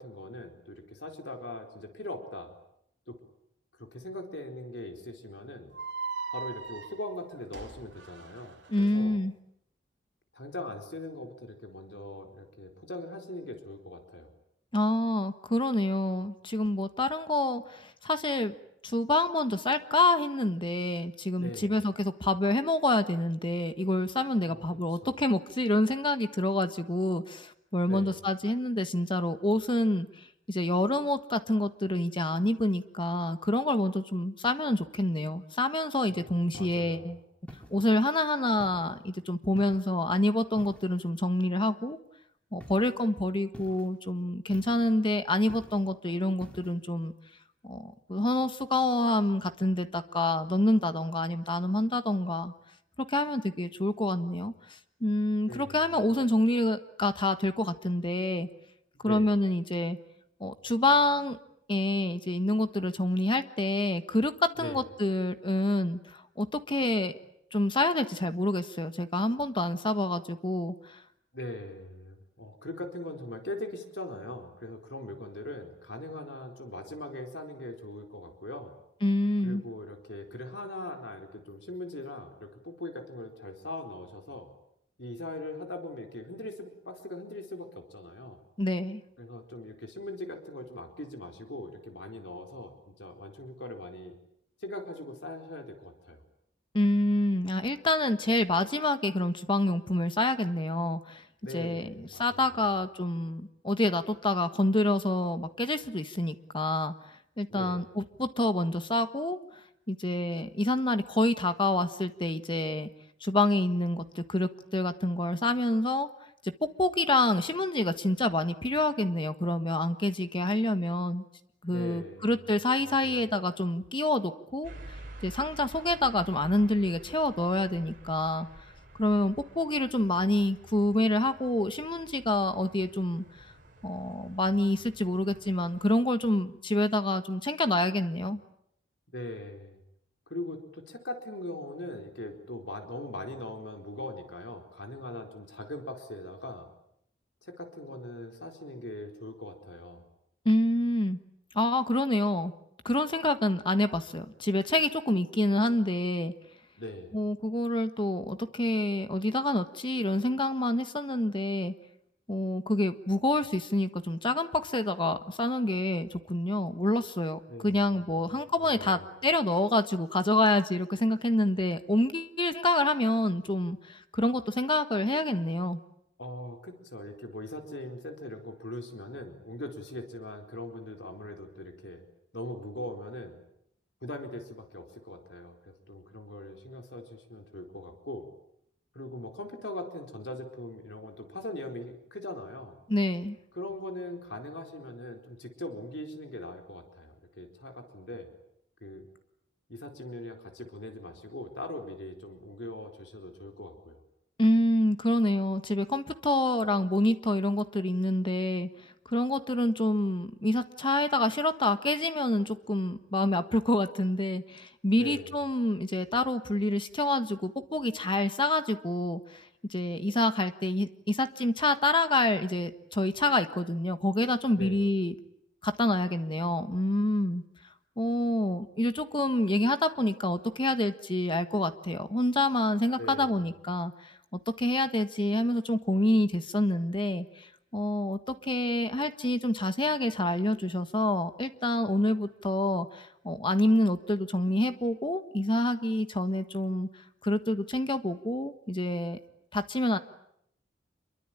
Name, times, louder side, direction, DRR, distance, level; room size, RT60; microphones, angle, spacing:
voice 1, 0.0-2.5 3.1-3.2 3.8-5.7 6.3-9.2 10.3-14.3 21.4-21.8 24.4-24.6 24.9-25.2 27.9-28.2 36.1-37.1 55.5-56.0 58.9-59.2 64.6-64.8 71.3-78.7 79.4-84.5 85.0-88.4 89.2-94.2 94.6-96.2 101.4-102.5 107.5-107.8 121.7-122.4 122.8-123.3 139.1-139.8 140.3-146.7 147.4-150.0 156.8-157.1 167.5-167.9 168.2-169.1 176.2-182.0 182.3-183.4 184.0-188.3 188.9-192.8 193.5-198.3 198.8-199.1 199.7-204.0 215.0-215.3 224.6-224.8 233.0-233.4, left 1 dB, 75° left, 4 dB, 4.3 m, -41 dB
sound 1, 5.7-8.9, right 4 dB, 75° right, 2.9 m, -39 dB
voice 2, 8.7-9.3 14.7-18.5 18.8-37.2 37.7-42.0 42.5-47.1 47.6-52.5 53.1-58.5 59.0-60.0 60.4-61.4 61.7-67.1 67.5-71.0 79.0-79.6 88.6-89.0 96.7-101.2 101.5-106.9 107.4-109.4 109.9-112.9 113.2-116.1 116.8-121.2 121.6-125.0 125.2-128.5 129.0-133.5 133.8-138.4 150.4-151.2 151.5-152.5 152.8-156.3 157.1-161.7 162.3-175.8 192.9-193.4 204.4-208.7 209.1-225.1 225.6-227.4 228.0-249.2 249.5-250.0, left 1 dB, 30° left, 10 dB, 1.5 m, -27 dB
sound 2, 36.5-36.9 37.5-38.0 38.6-39.0 39.6-40.0 40.6-41.1 42.6-43.0 43.5-44.0 44.5-45.0 45.5-45.9 46.4-46.8, equal, 5° left, 3.6 m, -49 dB
sound 3, 124.6-135.9, right 1 dB, 50° right, 6.4 m, -50 dB
27.5 x 23.5 x 9.1 m, 0.72 s
head